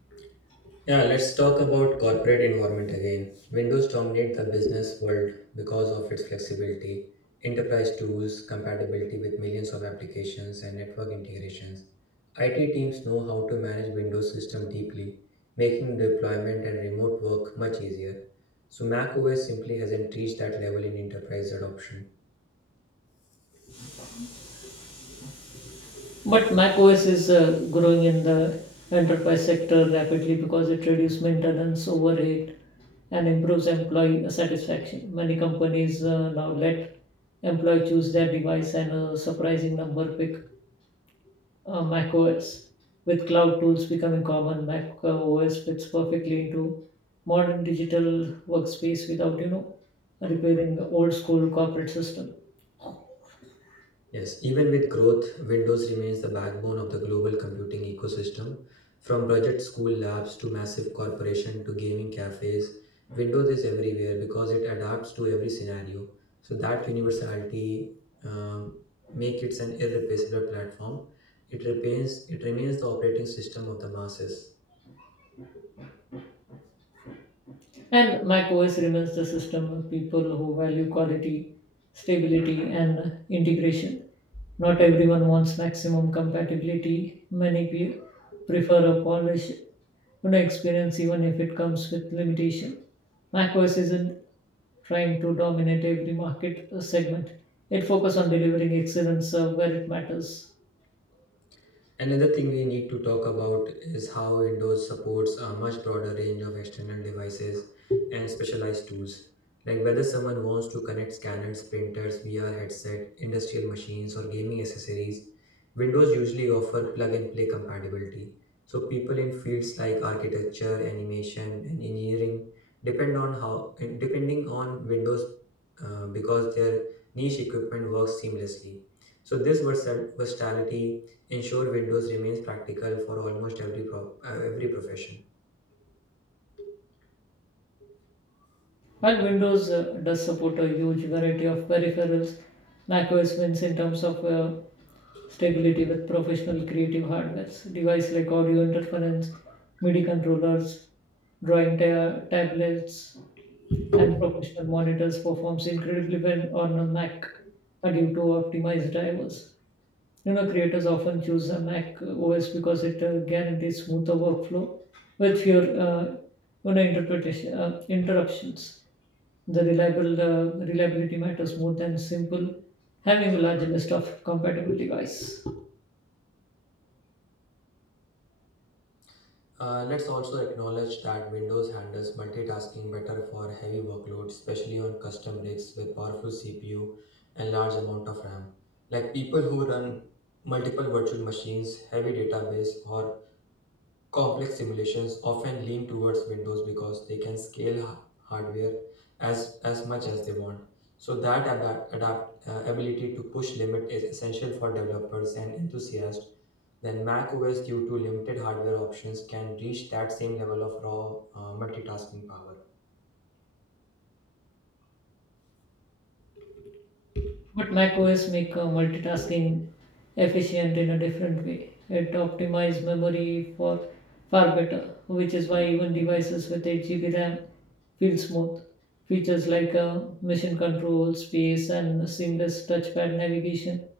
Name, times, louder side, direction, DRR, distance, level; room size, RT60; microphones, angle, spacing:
voice 1, 0.9-7.0 7.4-11.8 12.3-15.1 15.6-18.1 18.7-22.0 25.9-26.0 50.2-50.3 54.1-58.6 59.0-62.7 63.1-66.0 66.5-67.8 68.2-68.7 69.1-71.0 71.5-74.5 88.3-88.4 102.0-107.6 108.1-109.2 109.6-115.2 115.7-118.3 118.7-122.4 122.8-125.2 125.8-126.8 127.1-128.7 129.3-131.0 131.3-135.2 136.6-136.7 145.1-145.3 153.4-154.2 157.4-157.5 179.6-186.9 187.4-188.4 188.9-190.0 190.4-193.1 194.1-198.0 198.3-198.8 199.2-200.6 201.0-206.2 206.8-212.5 216.4-216.6 217.1-217.3 219.2-219.3, equal, 70° left, 1 dB, 7.6 m, -28 dB
voice 2, 23.7-32.4 33.1-36.7 37.4-40.3 41.6-42.6 43.1-46.7 47.3-49.6 50.2-52.3 52.8-52.9 75.0-75.1 75.4-75.5 75.8-76.2 76.5-76.6 77.1-77.2 77.7-81.4 82.1-84.0 84.6-88.1 88.5-89.5 90.2-92.7 93.3-94.1 94.9-97.2 97.7-100.4 107.9-108.0 139.0-142.3 142.9-144.6 145.4-149.3 149.8-150.8 151.4-153.2 154.0-154.1 154.6-157.1 157.8-159.4 160.2-164.7 165.2-166.2 166.6-168.7 169.5-172.5 173.0-175.4 217.5-219.6 220.2-221.6 221.9-223.8 224.3-227.4 228.0-228.5 229.1-233.8, right 1 dB, 30° left, -1 dB, 3.3 m, -24 dB
24.0 x 11.0 x 4.0 m, 0.40 s
head